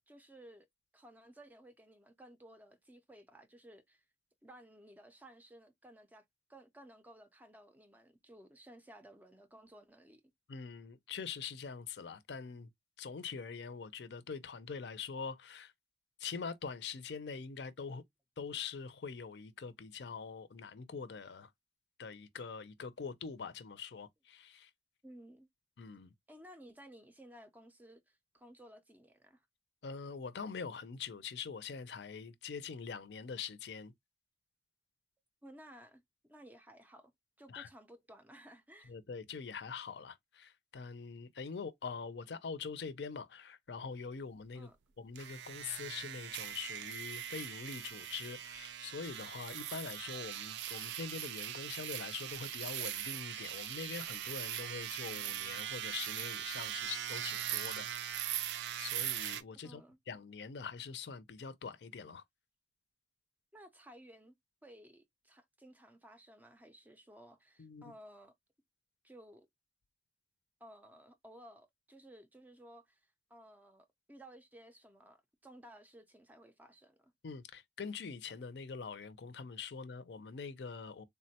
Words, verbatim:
就是可能这也会给你们更多的机会吧，就是让你的上司更能加更更能够的看到你们就剩下的人的工作能力。嗯，确实是这样子啦，但总体而言，我觉得对团队来说，起码短时间内应该都都是会有一个比较难过的的一个一个过渡吧，这么说。嗯，嗯。哎，那你在你现在的公司工作了几年啊？嗯，我倒没有很久，其实我现在才接近两年的时间。哦，那那也还好，就不长不短嘛。呃，对，就也还好啦。但呃，因为呃我在澳洲这边嘛，然后由于我们那个嗯我们那个公司是那种属于非盈利组织，所以的话，一般来说，我们我们这边的员工相对来说都会比较稳定一点。我们那边很多人都会做五年或者十年以上，其实都挺多的。所以我这种嗯，两年的还是算比较短一点了。那裁员会常经常发生吗？还是说，嗯。呃，就呃偶尔就是就是说，呃，遇到一些什么重大的事情才会发生呢？嗯，根据以前的那个老员工他们说呢，我们那个我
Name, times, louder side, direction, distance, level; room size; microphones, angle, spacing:
voice 1, 0.1-0.7 0.9-4.0 4.4-6.2 6.5-10.2 25.0-25.5 26.3-29.4 35.4-36.0 36.3-37.1 37.4-38.9 44.5-44.8 59.6-60.0 63.5-64.3 64.6-68.3 69.0-69.5 70.6-73.0 73.3-77.1, right 1 dB, 10° right, 0.4 m, -56 dB
voice 2, 10.5-12.7 13.0-15.7 16.2-18.0 18.4-21.5 22.0-24.7 25.8-26.1 29.8-33.9 37.5-37.7 38.8-44.7 45.0-59.8 60.1-62.2 67.6-67.9 77.2-81.0, left 5 dB, 70° left, 0.5 m, -44 dB
sound 1, 45.2-59.4, right 10 dB, 75° right, 0.4 m, -40 dB
3.5 x 2.1 x 2.7 m
head